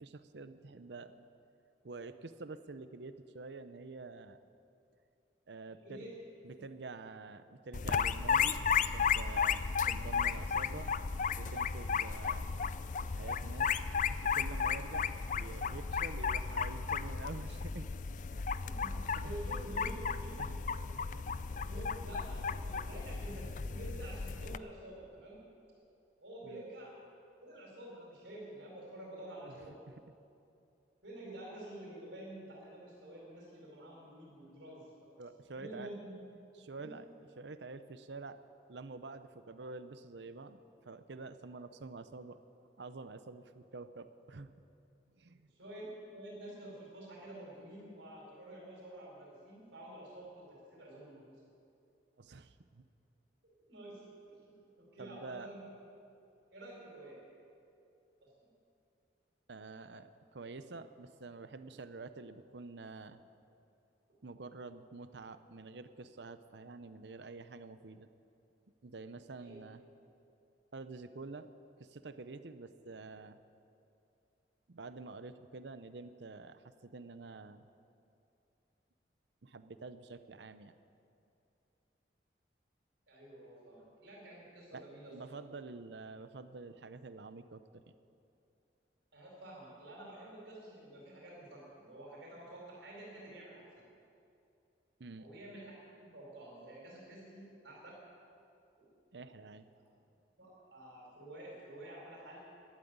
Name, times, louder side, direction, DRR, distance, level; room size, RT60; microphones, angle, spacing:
voice 1, 0.0-1.1 1.8-4.4 5.5-6.1 6.4-10.9 11.4-12.5 13.1-13.7 14.3-17.9 19.2-19.3 20.3-20.5 26.4-26.6 29.4-29.5 29.9-30.0 35.2-35.9 36.6-37.1 37.4-38.4 38.7-42.4 42.8-44.5 45.2-45.5 52.2-52.8 55.0-55.5 59.5-63.2 64.2-68.1 68.8-69.8 70.7-71.5 71.8-73.4 74.7-77.7 79.4-80.7 84.7-84.8 85.1-87.8 95.0-95.3 99.1-99.7, right 3 dB, 70° right, 11 dB, 0.7 m, -48 dB
voice 2, 5.8-6.1 6.5-6.6 18.6-20.8 21.6-25.5 26.2-26.9 27.4-29.7 31.0-35.1 35.6-36.2 36.8-37.0 45.5-51.4 53.7-55.7 56.5-57.2 58.2-58.3 69.4-69.6 83.1-85.3 89.1-93.8 95.2-98.0 98.8-98.9 100.4-102.4, right 1 dB, 90° right, -3 dB, 4.6 m, -49 dB
sound 1, 7.7-24.6, left 6 dB, 45° left, 0.4 m, -34 dB
12.5 x 12.0 x 9.4 m, 2.6 s
head